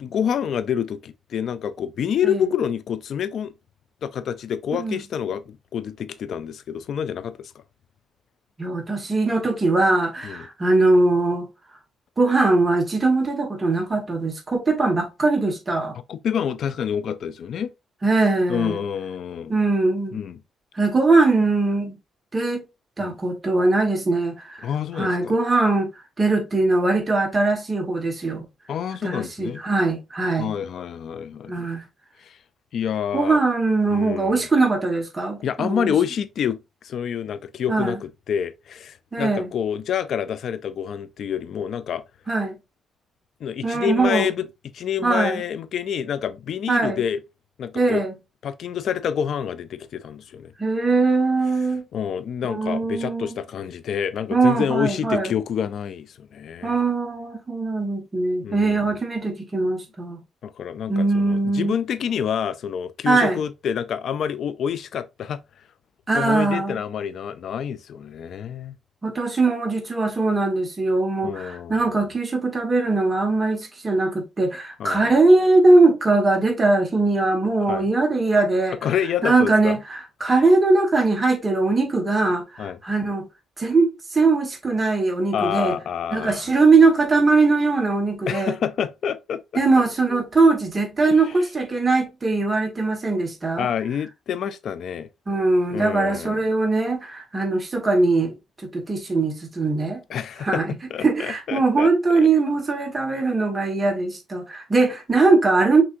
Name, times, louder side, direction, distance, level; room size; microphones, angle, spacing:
voice 1, 0.0-3.5 4.0-7.6 10.2-10.5 16.1-17.7 18.5-19.5 20.1-20.4 23.0-23.2 24.6-25.4 28.7-29.6 30.4-31.7 32.2-32.4 32.7-33.4 33.9-34.5 35.4-42.0 43.4-44.5 44.7-47.2 47.6-48.0 48.4-50.5 51.9-56.8 58.4-58.9 60.4-65.4 66.1-68.8 71.2-71.9 74.8-75.1 77.7-77.9 78.8-79.8 82.6-82.8 85.3-86.5 88.3-89.6 90.1-90.2 91.0-91.2 93.6-95.1 95.7-96.4 100.1-100.6 100.9-102.3, left 8 dB, 65° left, 0.5 m, -28 dB
voice 2, 8.6-11.5 12.2-16.0 18.0-18.8 19.5-20.2 20.7-22.0 22.3-22.6 23.0-24.6 24.9-25.9 26.2-28.4 29.0-30.5 31.5-31.8 33.1-35.9 37.7-37.9 39.1-39.5 42.3-42.6 43.6-44.3 45.0-45.4 46.7-46.9 47.7-48.1 50.6-51.8 52.5-53.3 54.3-55.3 56.6-60.2 60.9-61.8 63.1-63.4 66.1-66.7 69.0-78.8 79.2-79.8 80.2-83.3 83.6-85.7 86.1-88.5 89.5-93.7 95.3-98.3 98.7-100.0 100.4-100.7 101.0-105.8, right 3 dB, 25° right, 1.6 m, -21 dB
6.1 x 2.7 x 2.6 m
cardioid pair, 100°, 0 cm